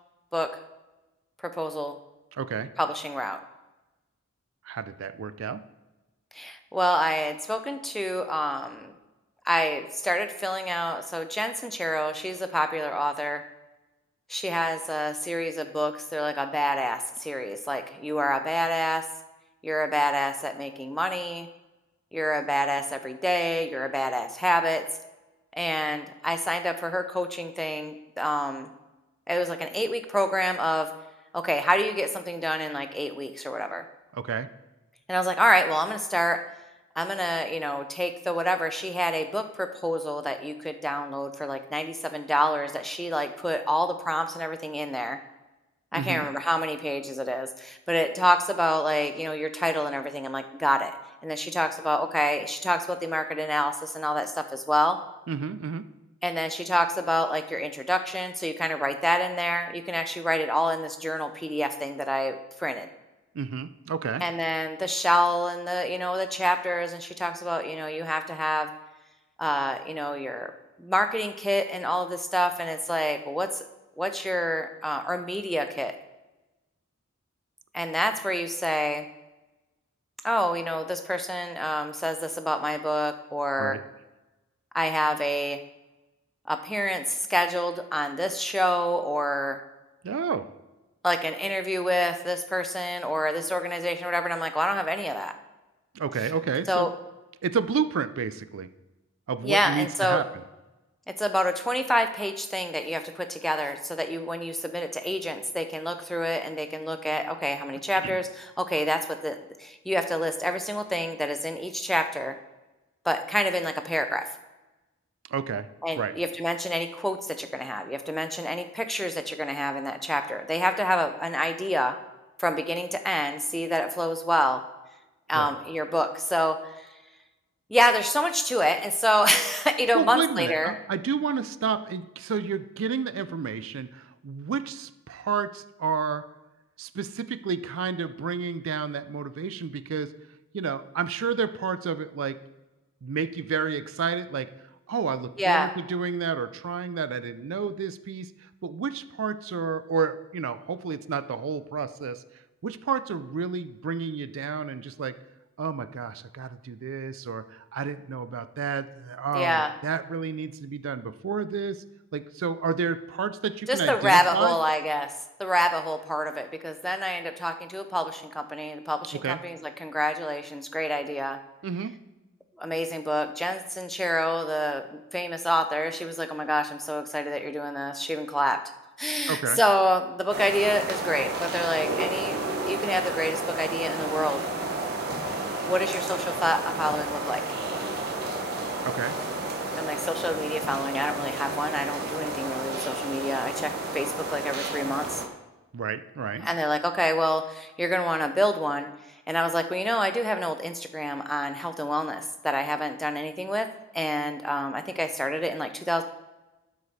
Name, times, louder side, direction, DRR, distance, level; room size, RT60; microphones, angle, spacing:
voice 1, 1.4-2.0 2.8-3.4 6.3-8.9 9.4-13.4 14.3-19.0 19.6-21.5 22.1-24.8 25.5-28.7 29.3-30.9 31.3-33.8 35.1-36.4 37.0-45.2 45.9-50.9 51.2-55.0 56.2-62.9 64.2-68.7 69.4-70.5 70.8-73.7 74.0-75.9 77.7-79.0 80.2-83.8 84.7-85.6 86.5-89.6 91.0-95.4 96.7-96.9 99.4-100.2 101.2-112.3 113.0-114.3 115.8-121.9 122.4-124.6 125.3-126.9 127.7-130.7 145.4-145.7 159.3-159.7 163.7-165.1 165.4-171.4 172.6-178.6 179.0-182.4 182.6-184.4 185.7-187.4 189.8-195.2 196.4-198.9 199.3-203.7 203.9-206.0, equal, ahead, 7 dB, 0.5 m, -27 dB
voice 2, 2.3-2.7 4.6-5.6 34.1-34.5 45.9-46.3 55.3-55.8 63.3-64.2 83.6-83.8 90.0-90.5 95.9-96.9 97.4-98.7 99.3-100.2 107.9-108.2 115.3-115.7 116.0-116.1 125.3-125.5 129.9-136.2 136.8-140.1 140.5-142.4 143.0-144.5 144.9-148.3 148.6-152.2 152.6-155.2 155.6-161.8 162.1-164.6 169.1-169.4 171.6-172.0 179.3-179.6 188.8-189.2 195.7-196.5, right 6 dB, 70° right, 14 dB, 0.4 m, -30 dB
sound 1, 180.3-195.3, right 2 dB, 50° right, 1.2 m, -31 dB
12.0 x 4.9 x 4.1 m, 1.1 s
head